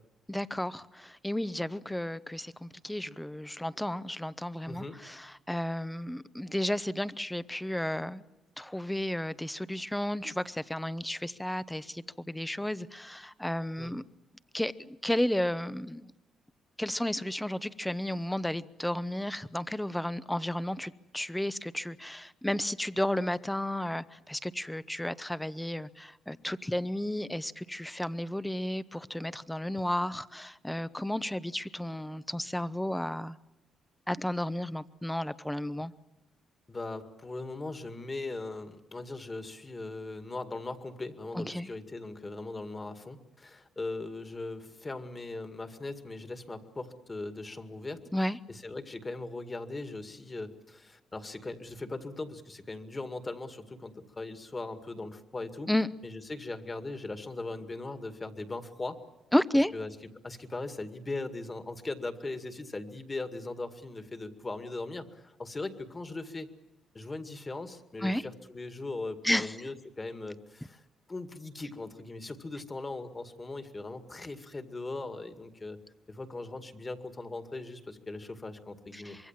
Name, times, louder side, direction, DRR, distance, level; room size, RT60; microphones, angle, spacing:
voice 1, 0.3-8.2 8.6-14.0 14.5-16.1 16.8-33.4 34.1-35.9 41.3-41.7 48.1-48.4 55.7-55.9 59.3-59.7 68.0-68.2 69.2-69.6 78.9-79.3, left 1 dB, 5° left, 15 dB, 0.9 m, -32 dB
voice 2, 4.7-5.0 13.8-13.9 36.7-48.0 48.5-55.7 56.0-59.0 59.7-59.9 60.2-66.5 66.9-70.8 71.1-75.8 76.1-79.2, left 2 dB, 25° left, 7 dB, 2.2 m, -39 dB
25.0 x 22.5 x 7.5 m, 0.99 s
cardioid pair, 90°, 0 cm